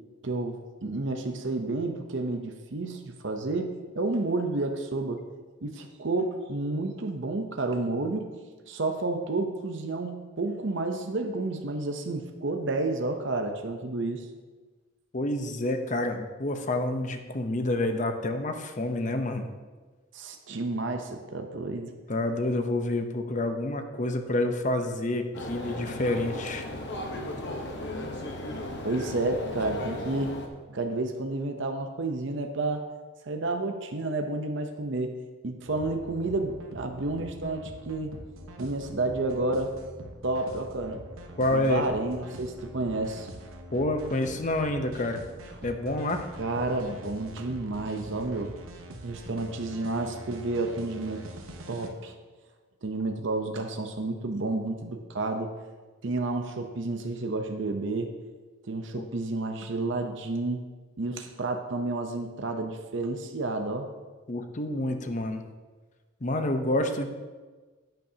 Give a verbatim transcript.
que eu me achei que saí bem, porque é meio difícil de fazer, é o molho do yakisoba. E ficou muito bom, cara, o molho. Só faltou cozinhar um pouco mais os legumes, mas assim, ficou dez ó, cara, tirando tudo isso. Pois é, cara. Pô, falando de comida, velho, dá até uma fome, né, mano? Demais, você tá doido. Tá doido? Eu vou ver, procurar alguma coisa pra eu fazer aqui de diferente. Pois é, cara, tem que ficar de vez em quando inventar uma coisinha, né, pra sair da rotina, né, é bom demais comer. E falando em comida, abri um restaurante aqui na minha cidade agora, top, ó, cara. Qual é? Bahrein, não sei se tu conhece. Pô, conheço não ainda, cara. É bom lá? Cara, bom demais, ó, meu. Restaurantezinho lá, se tu vê, atendimento top. Atendimento lá, os garçons são muito bons, muito educados. Tem lá um choppzinho, não sei se você gosta de beber. Tem um choppzinho lá geladinho. E os pratos também, umas entradas diferenciadas, ó. Curto muito, mano. Mano, eu gosto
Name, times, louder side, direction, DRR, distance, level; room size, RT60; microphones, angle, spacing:
voice 1, 0.2-5.2 5.6-8.3 8.7-14.2 20.1-21.9 28.8-30.3 30.7-32.8 33.3-35.2 35.4-38.1 38.6-39.7 40.2-41.0 41.5-43.3 46.4-48.5 49.0-51.2 51.7-52.1 52.8-55.5 56.0-58.1 58.7-60.6 61.0-63.9, right 2 dB, 60° right, 4 dB, 0.7 m, -30 dB
voice 2, 15.1-19.5 22.1-26.6 41.4-41.8 43.7-45.2 45.6-46.3 58.9-59.1 64.3-65.4 66.2-67.1, left 1 dB, 40° left, 6 dB, 0.8 m, -28 dB
sound 1, 25.3-30.5, left 1 dB, 55° left, 1.1 m, -36 dB
sound 2, 35.7-51.9, right 1 dB, 85° right, 1.0 m, -44 dB
10.5 x 9.1 x 2.8 m, 1.3 s
head